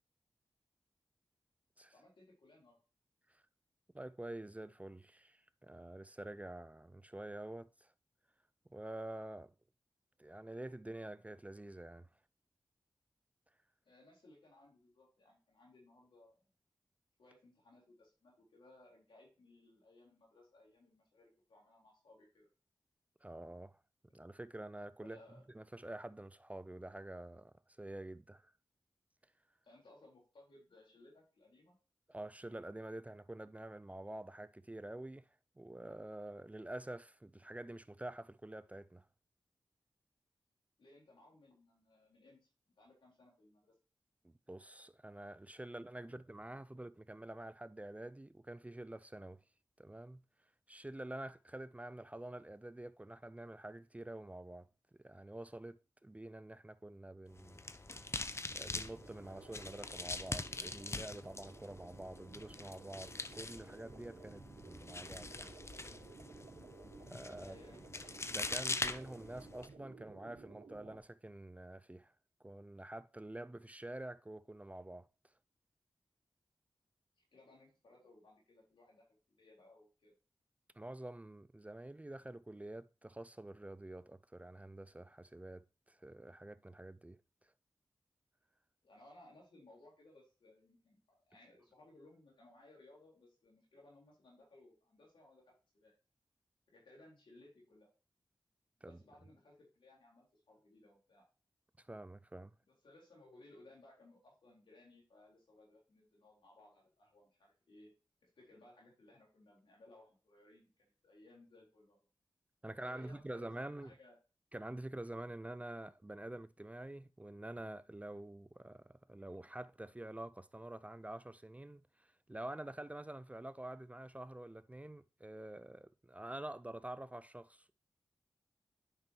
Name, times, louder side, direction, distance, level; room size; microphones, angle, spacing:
voice 1, 1.9-2.8 13.8-16.4 17.2-22.5 25.0-25.4 29.6-31.8 40.8-42.5 42.8-43.7 67.3-67.9 77.2-80.1 88.8-95.9 96.7-97.9 98.8-101.3 102.7-107.9 108.2-112.1 112.6-114.1, left 2 dB, 85° left, 3.7 m, -62 dB
voice 2, 3.9-7.9 8.7-9.5 10.2-12.1 23.2-23.8 24.1-25.2 25.5-28.5 32.1-35.3 35.6-39.1 44.2-49.4 49.8-50.2 50.7-57.7 58.5-65.6 67.1-67.6 68.3-72.1 72.4-75.1 80.7-87.2 98.8-99.0 101.8-102.5 112.6-114.0 114.5-127.7, right 1 dB, 15° right, 0.4 m, -48 dB
sound 1, 57.3-69.7, left 3 dB, 35° left, 0.6 m, -44 dB
sound 2, 57.8-71.0, right 4 dB, 85° right, 1.2 m, -56 dB
9.7 x 5.8 x 2.8 m
cardioid pair, 50°, 8 cm